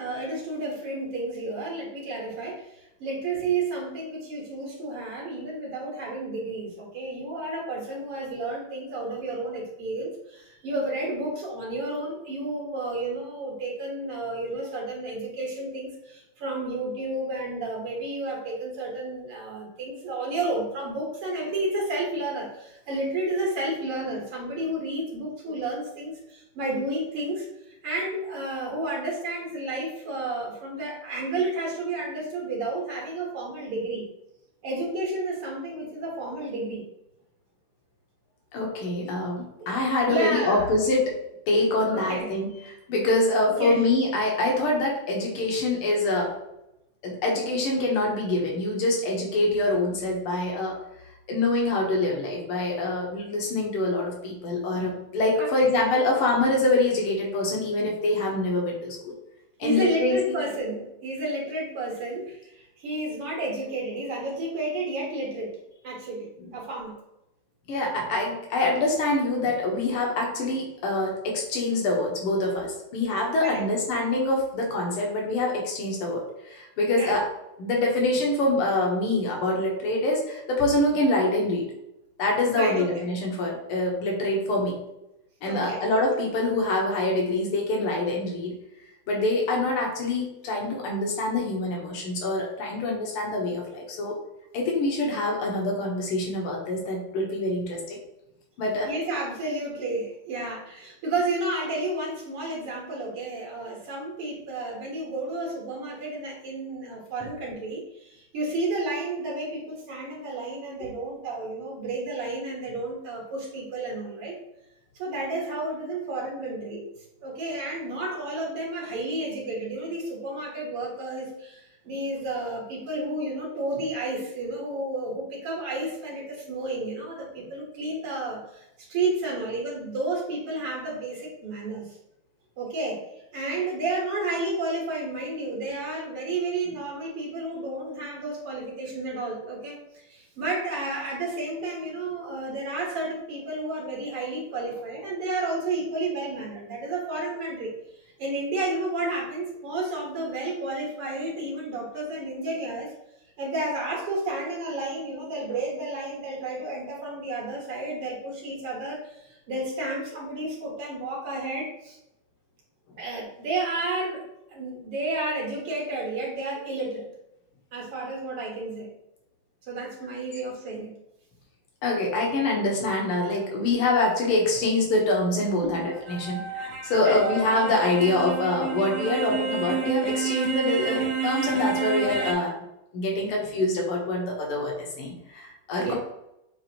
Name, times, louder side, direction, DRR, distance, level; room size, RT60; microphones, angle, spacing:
voice 1, 0.0-34.0 34.6-36.8 39.0-39.1 40.0-40.7 41.9-42.3 43.5-43.8 55.4-55.5 59.6-65.5 65.8-67.0 73.4-73.6 77.0-77.1 82.5-82.9 85.4-85.8 98.8-114.4 114.9-116.9 117.2-132.0 132.6-133.0 133.3-147.7 148.2-152.9 153.4-162.0 163.0-164.2 164.5-167.1 167.7-168.9 169.6-170.9 175.6-175.9 177.0-177.2 185.8-185.9, right 2 dB, 80° right, -2 dB, 2.4 m, -31 dB
voice 2, 38.5-41.2 41.5-42.5 42.9-46.4 47.0-50.8 51.3-59.1 59.6-60.4 66.4-66.5 67.7-77.3 77.6-81.7 82.2-84.8 85.4-88.6 89.1-94.2 94.5-98.0 98.6-98.9 171.8-182.5 182.9-185.9, left 2 dB, 85° left, -1 dB, 1.9 m, -25 dB
sound 1, 175.8-182.3, right 5 dB, 65° right, 0.8 m, -29 dB
7.2 x 2.5 x 2.9 m, 0.84 s
omnidirectional pair, 2.4 m